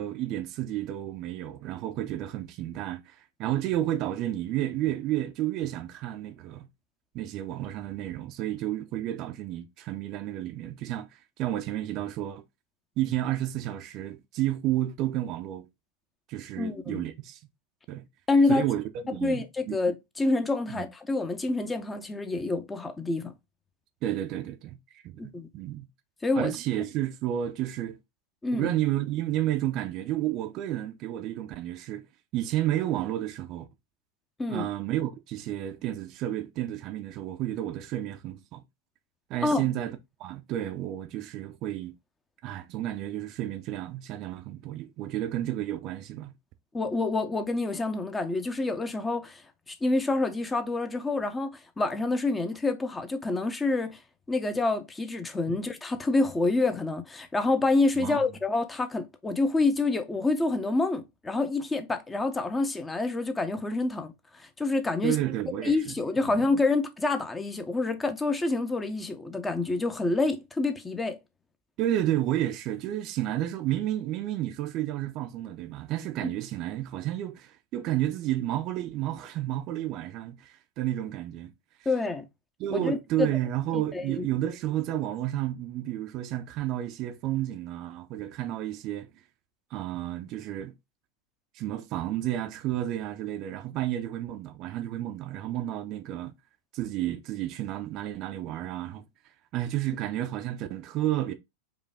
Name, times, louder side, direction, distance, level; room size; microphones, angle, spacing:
voice 1, 0.0-3.1 3.4-6.7 7.1-11.1 11.4-12.4 13.0-15.7 16.3-17.4 17.9-18.0 18.5-19.8 20.7-20.9 24.0-25.9 26.3-28.0 28.5-32.1 32.3-33.7 34.5-38.6 39.3-41.9 42.4-46.3 55.5-55.6 58.0-58.2 65.0-65.9 66.3-66.4 71.8-81.5 82.6-89.1 89.7-90.7 91.6-96.3 96.7-99.0 99.5-101.3, right 13 dB, 40° right, 0.5 m, -31 dB
voice 2, 16.6-17.1 18.3-18.7 19.2-23.3 25.2-25.5 26.2-26.6 28.4-28.7 34.4-34.7 39.4-39.7 46.7-49.4 49.7-54.0 54.3-65.2 65.6-71.2 76.2-76.3 81.9-82.3 82.7-83.4 83.7-84.3, left 3 dB, 10° left, 0.6 m, -27 dB
4.9 x 2.3 x 3.5 m
figure-of-eight pair, 90°, 0 cm